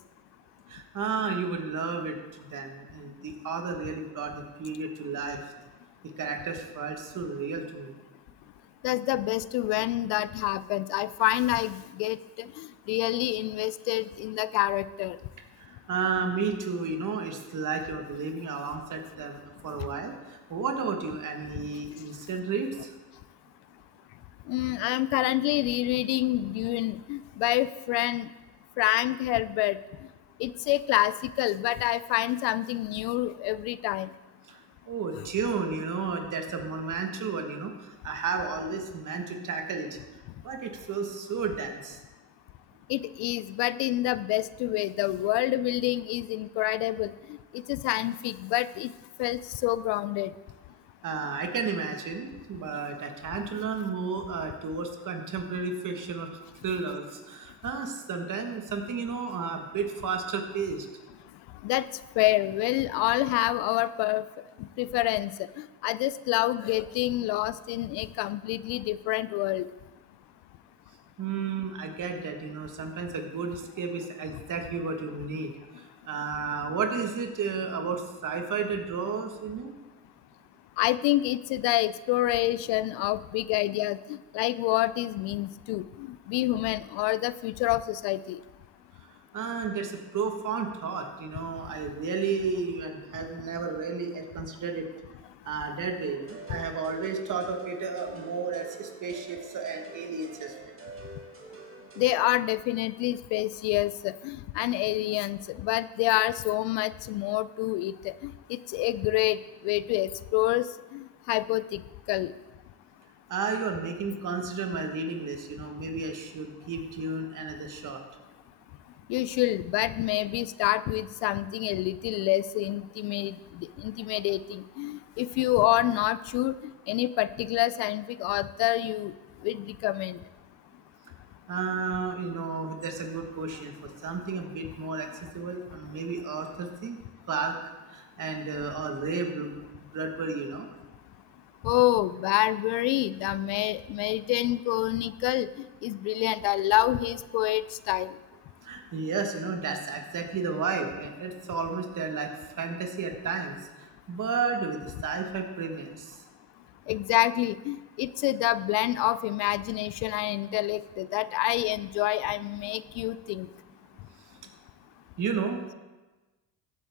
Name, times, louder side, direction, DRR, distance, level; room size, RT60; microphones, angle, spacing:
voice 1, 0.7-5.4 6.2-7.9 15.9-20.1 20.5-22.9 34.5-34.6 34.9-40.0 40.4-42.0 51.0-56.3 56.6-60.9 71.2-75.5 76.0-79.7 89.3-94.9 95.4-100.5 113.3-118.0 131.5-135.1 135.3-137.0 137.3-137.5 137.9-139.6 139.9-140.7 148.6-152.3 152.6-153.5 154.1-156.2 165.2-165.7, right 5 dB, 50° right, 5 dB, 1.5 m, -32 dB
voice 2, 8.8-15.2 24.5-28.3 28.8-29.8 30.4-34.1 35.2-35.3 42.9-48.9 49.2-50.3 61.6-61.9 62.2-64.2 64.6-65.3 65.6-69.7 80.8-88.4 102.0-110.7 110.9-111.8 112.1-112.3 119.1-126.5 126.9-129.1 129.4-130.2 141.6-148.1 156.9-163.5, left 17 dB, 80° left, 18 dB, 0.5 m, -27 dB
sound 1, 96.2-102.4, right 3 dB, 30° right, 2.3 m, -46 dB
14.5 x 8.3 x 3.6 m, 1.2 s
cardioid pair, 90°, 40 cm